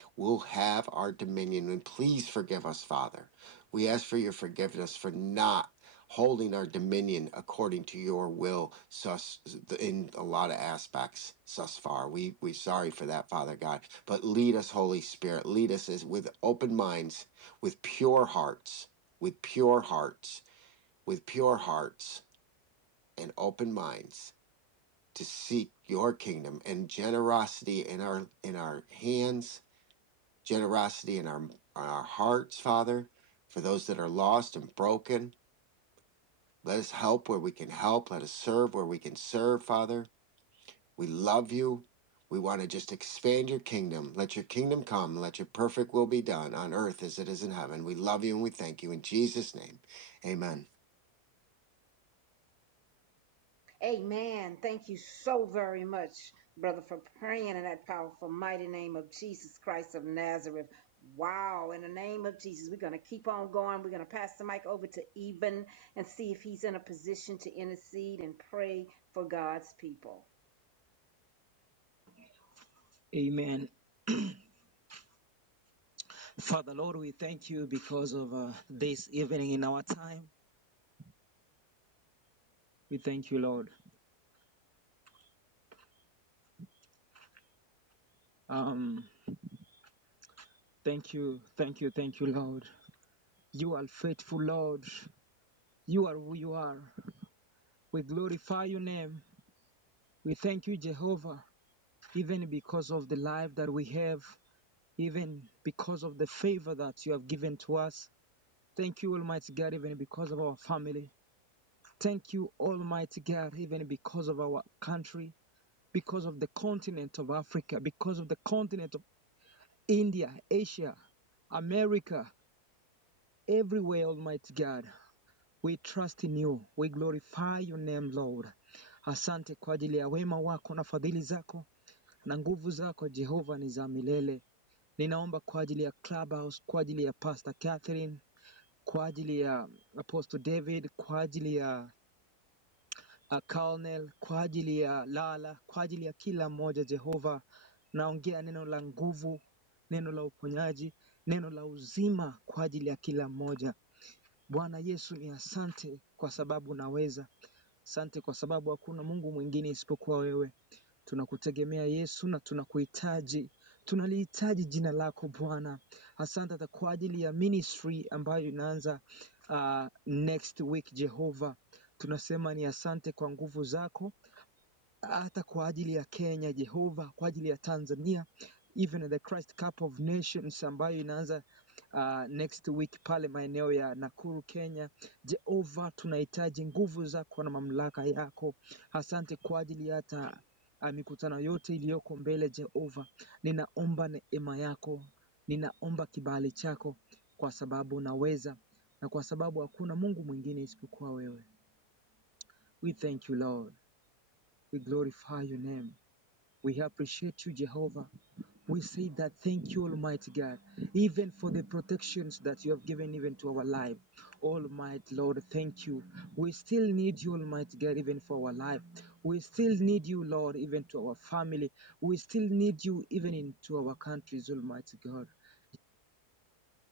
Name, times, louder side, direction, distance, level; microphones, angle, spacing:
voice 1, 0.0-18.9 19.2-20.4 21.1-22.2 23.2-24.3 25.1-29.6 30.5-33.1 33.5-35.3 36.6-40.1 41.0-41.8 42.3-50.7, right 8 dB, 85° right, 1.8 m, -32 dB
voice 2, 53.7-70.2, right 13 dB, 65° right, 1.0 m, -38 dB
voice 3, 73.1-73.7 74.1-74.4 74.9-75.0 76.1-80.3 82.9-83.8 87.1-87.3 88.5-89.4 90.4-90.5 90.8-92.8 93.5-95.1 95.9-97.1 97.9-99.2 100.2-101.4 102.0-104.3 105.0-105.5 105.8-108.1 108.8-111.1 112.0-115.3 115.9-119.0 119.9-121.1 121.5-122.3 123.5-125.1 125.6-131.6 132.2-134.4 135.0-138.6 138.9-141.9 142.9-149.4 149.9-150.9 151.3-153.7 154.0-154.1 154.5-157.3 157.9-160.5 161.1-163.5 163.9-174.4 175.0-181.4 181.9-190.4 190.8-195.1 195.5-196.9 197.4-198.6 199.0-201.4 202.8-203.7 204.7-205.9 206.6-208.1 208.4-225.8, right 3 dB, 10° right, 1.3 m, -35 dB
omnidirectional pair, 1.7 m